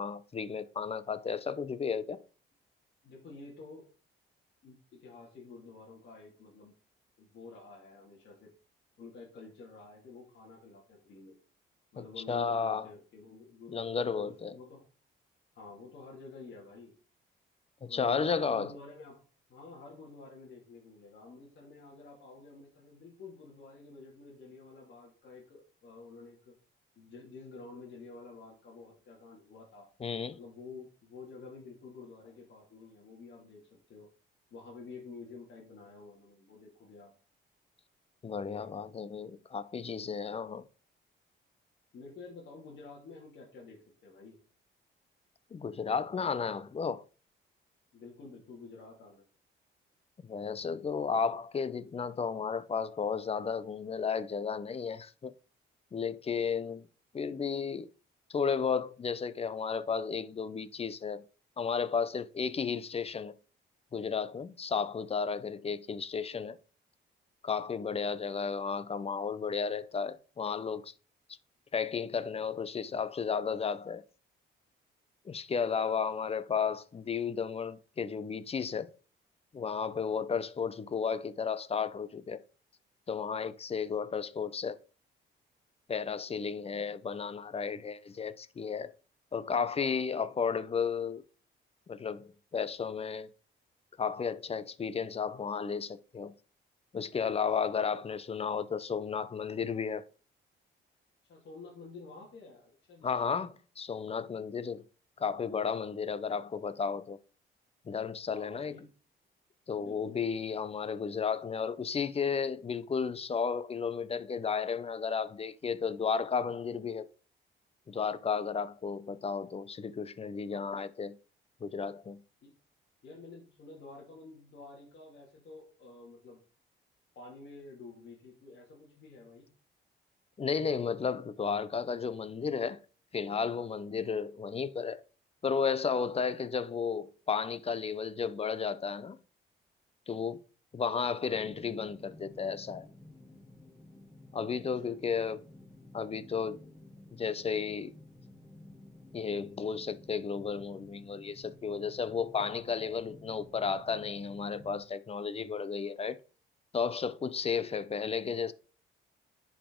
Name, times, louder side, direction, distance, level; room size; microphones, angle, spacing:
voice 1, 0.0-2.2 12.3-12.9 13.7-14.6 17.8-18.7 30.0-30.4 38.2-40.7 45.5-47.0 50.2-55.3 55.9-56.9 57.1-57.9 58.3-61.2 61.6-63.4 63.9-66.6 67.4-70.9 71.7-74.0 75.3-78.9 79.5-82.4 83.1-84.8 85.9-88.9 89.3-91.2 91.9-93.3 94.0-96.3 96.9-100.0 103.0-104.8 105.2-107.2 107.9-108.7 109.7-117.1 117.9-121.2 121.6-122.2 130.4-132.8 133.1-135.0 135.4-139.2 140.1-140.4 140.7-142.9 144.3-145.4 145.9-146.6 147.1-147.9 149.1-156.2 156.7-158.5, left 6 dB, 30° left, 0.6 m, -33 dB
voice 2, 3.0-3.9 4.6-6.7 7.2-8.5 9.0-11.4 11.9-14.2 14.5-14.8 15.5-16.9 17.9-19.2 19.5-26.6 27.0-29.9 30.3-34.1 34.5-37.1 41.9-44.4 47.9-49.3 101.3-103.2 108.3-108.9 109.8-110.5 120.5-120.6 122.4-122.6 123.0-126.4 127.1-129.5 144.8-144.9 157.3-157.7, left 4 dB, 65° left, 2.4 m, -50 dB
sound 1, 141.3-154.8, left 2 dB, 10° left, 2.3 m, -54 dB
10.0 x 5.0 x 3.7 m
cardioid pair, 90°, 20 cm